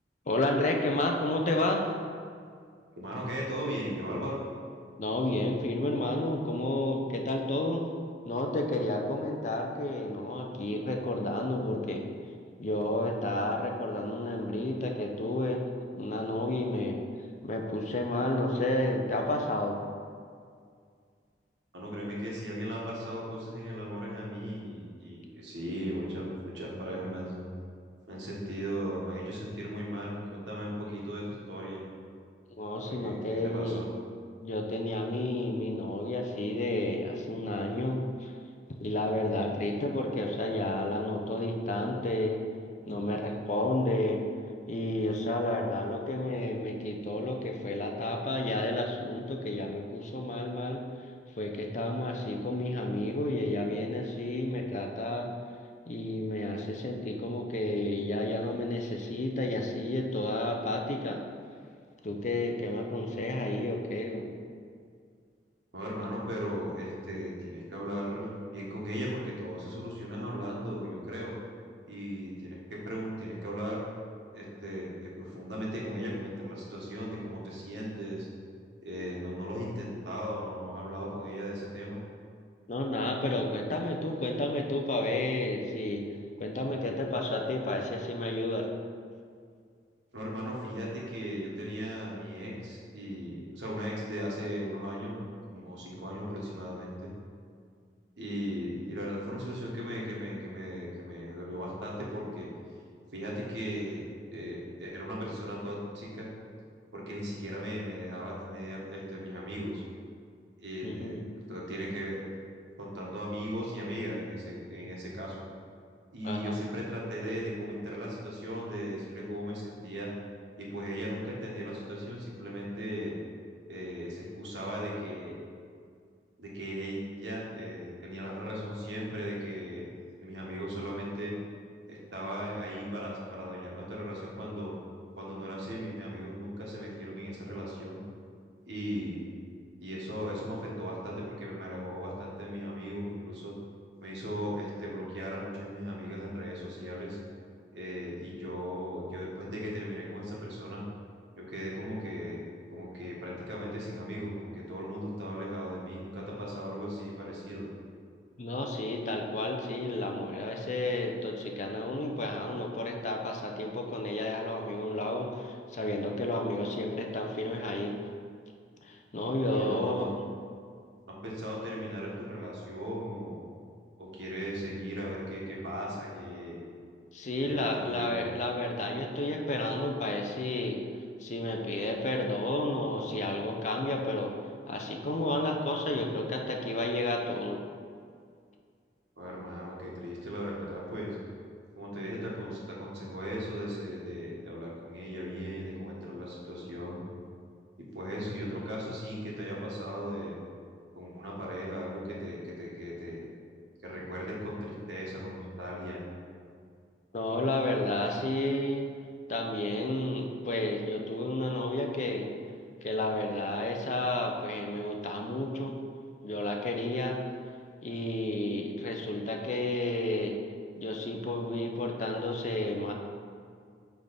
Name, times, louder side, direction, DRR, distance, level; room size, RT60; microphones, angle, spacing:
voice 1, 0.3-1.9 5.0-7.8 8.2-12.0 12.6-15.6 15.9-17.0 17.4-19.8 32.5-33.8 34.4-38.3 38.8-42.4 42.9-44.2 44.7-50.8 51.4-55.3 55.9-61.2 62.0-64.3 82.7-86.0 86.4-88.7 110.8-111.2 116.2-116.6 158.4-167.9 168.8-170.1 177.1-180.8 181.2-184.3 184.7-187.6 207.1-208.8 209.3-212.3 212.8-215.7 216.2-217.2 217.8-220.3 220.7-222.9, left 1 dB, 45° left, 2 dB, 0.6 m, -31 dB
voice 2, 2.9-4.4 21.7-27.4 28.1-31.8 32.8-33.9 65.7-71.3 71.8-73.9 74.3-78.3 78.8-82.0 90.1-95.2 95.5-97.1 98.2-102.5 103.1-104.0 104.3-106.3 106.9-109.8 110.6-111.2 111.5-112.2 112.8-115.4 116.1-120.1 120.6-123.2 123.7-125.4 126.4-129.9 130.2-131.3 131.9-134.7 135.2-138.0 138.7-139.2 139.8-143.5 144.0-147.2 147.7-150.8 151.3-152.4 152.7-157.7 169.5-170.1 171.1-173.5 174.0-176.6 177.4-178.1 189.2-191.2 191.8-197.0 197.8-200.4 200.9-203.3 203.8-206.0, equal, 90° right, -4 dB, 1.4 m, -37 dB
6.3 x 3.4 x 5.2 m, 2.1 s
head